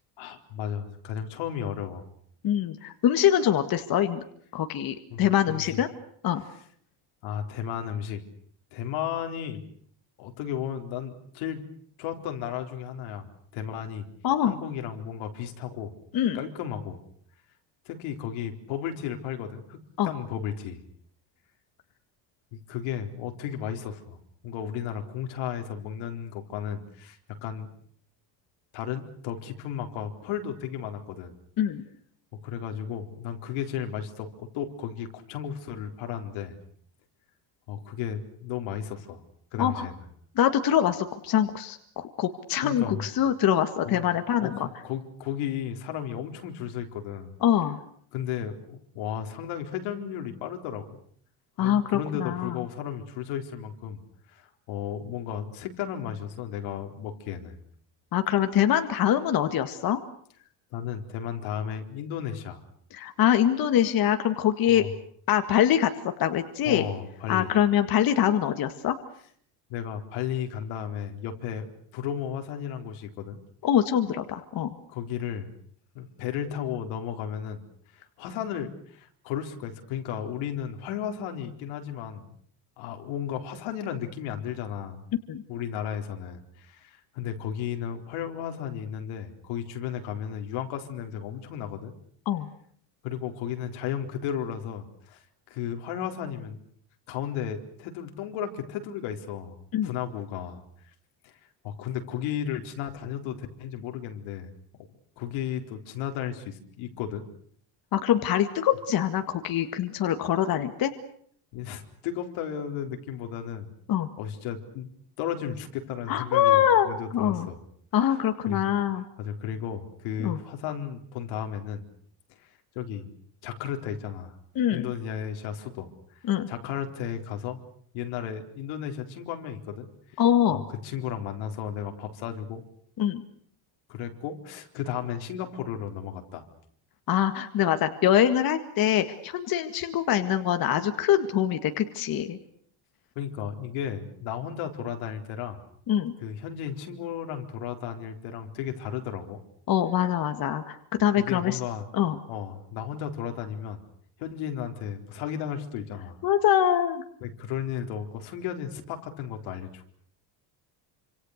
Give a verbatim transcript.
아 맞아. 가장 처음이 어려워. 음. 음식은 좀 어땠어? 인 거기 음 대만 음식은? 음식. 어. 아 대만 음식. 대만이 어떻게 보면 난 제일 좋았던 나라 중에 하나야. 대만이 어. 한국이랑 뭔가 비슷하고 음. 깔끔하고 특히 거기 버블티를 팔거든. 어. 흑당 버블티. 그게 어 되게 맛있었어. 뭔가 우리나라 공차에서 먹는 것과는 약간 다른 더 깊은 맛과 펄도 되게 많았거든. 음. 어, 그래가지고 난 그게 제일 맛있었고 또 거기 곱창국수를 팔았는데 어 그게 너무 맛있었어. 그 어. 당시에는. 나도 들어봤어. 곱창국수. 고 그러니까 곱창국수 들어봤어. 어, 대만에 어 파는 거. 거, 거, 거기 사람이 엄청 줄 서 있거든. 어. 근데 와 상당히 회전율이 빠르더라고. 근데 아 그런데도 불구하고 그렇구나. 사람이 줄 서 있을 만큼 어 뭔가 색다른 맛이었어. 내가 먹기에는. 아 그러면 대만 다음은 어디였어? 나는 대만 다음에 인도네시아. 아 인도네시아. 그럼 거기 어, 아 발리 갔었다고 했지? 어, 아 발리. 그러면 발리 다음은 어디였어? 내가 발리 간 다음에 옆에 브로모 화산이라는 곳이 있거든. 어 처음 들어봐. 어. 거기를 배를 타고 넘어가면은 화산을 걸을 수가 있어. 그러니까 우리는 활화산이 있긴 하지만 아, 뭔가 화산이란 느낌이 안 들잖아. 음, 음. 우리나라에서는. 근데 거기는 활화산이 있는데 거기 주변에 가면은 유황가스 냄새가 엄청 나거든. 어. 그리고 거기는 자연 그대로라서 그 활화산이면 가운데 테두리 동그랗게 테두리가 있어. 음. 분화구가. 어, 근데 거기를 지나다녀도 되는지 모르겠는데 어, 거기도 지나다닐 수 있, 거든. 아 그럼 발이 뜨겁지 않아? 거기 근처를 걸어 다닐 때? 뜨겁다는 느낌보다는 어. 어 진짜 떨어지면 죽겠다라는 생각이 먼저 어. 들었어. 아 그리고 그렇구나. 맞아. 그리고 그 어. 화산 본 다음에는 저기 자카르타 있잖아. 응. 인도네시아 수도. 응. 자카르타에 가서 옛날에 인도네시아 친구 한 명 있거든. 어, 그 어. 친구랑 만나서 내가 밥 사주고 응. 그랬고 그 다음엔 싱가포르로 넘어갔다. 아, 근데 맞아. 여행을 할 때 현지인 친구가 있는 건 아주 큰 도움이 돼. 그치? 그러니까 이게 나 혼자 돌아다닐 때랑 응. 그 현지인 친구랑 돌아다닐 때랑 되게 다르더라고. 어, 맞아, 맞아. 그 다음에 이게 그러면, 시- 뭔가 어, 어, 나 혼자 돌아다니면 현지인한테 뭐 사기당할 수도 있잖아. 맞아. 근데 그런 일도 없고 숨겨진 스팟 같은 것도 알려주고.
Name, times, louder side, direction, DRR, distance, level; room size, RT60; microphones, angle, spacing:
voice 1, 0.2-2.1 5.1-5.8 7.2-8.2 8.7-9.6 10.2-11.6 12.0-14.1 14.4-16.0 16.3-17.0 17.9-20.8 22.5-27.7 28.7-31.3 32.3-36.6 37.7-39.2 39.5-39.9 42.6-43.0 43.8-44.1 44.4-47.3 48.1-51.0 51.6-54.0 54.3-57.6 60.7-62.6 64.7-64.9 66.6-67.5 69.7-71.7 71.9-73.4 74.9-75.5 75.9-77.6 77.9-82.2 82.8-85.0 85.5-91.9 93.0-95.2 95.5-96.6 97.1-100.6 101.2-101.3 101.6-104.5 105.2-107.2 111.5-113.7 114.2-114.9 115.2-117.6 118.5-118.6 119.2-121.8 122.7-123.1 123.4-124.4 124.7-125.9 126.5-127.6 127.9-129.9 130.5-132.6 133.9-136.5 143.2-145.6 146.2-149.4 151.1-151.9 152.3-153.8 154.2-156.2 157.2-159.9, left 9 dB, 85° left, 5 dB, 4.2 m, -34 dB
voice 2, 2.4-4.2 4.5-5.9 6.2-6.4 14.2-14.5 16.1-16.4 20.0-20.1 31.6-31.8 39.6-39.9 40.4-44.7 47.4-47.8 51.6-52.6 58.1-60.0 62.9-64.9 65.3-65.9 66.2-66.9 67.3-68.9 73.6-74.7 85.3-85.4 92.3-92.5 99.7-99.9 107.9-110.9 113.9-114.1 116.1-116.9 117.1-117.5 117.9-119.1 120.2-120.4 124.6-124.9 126.3-126.5 130.2-130.6 133.0-133.2 137.1-142.4 145.9-146.1 149.7-151.6 151.9-152.2 156.2-157.0, left 10 dB, 50° left, 8 dB, 2.0 m, -24 dB
27.5 x 26.5 x 6.6 m, 0.62 s
cardioid pair, 145°, 46 cm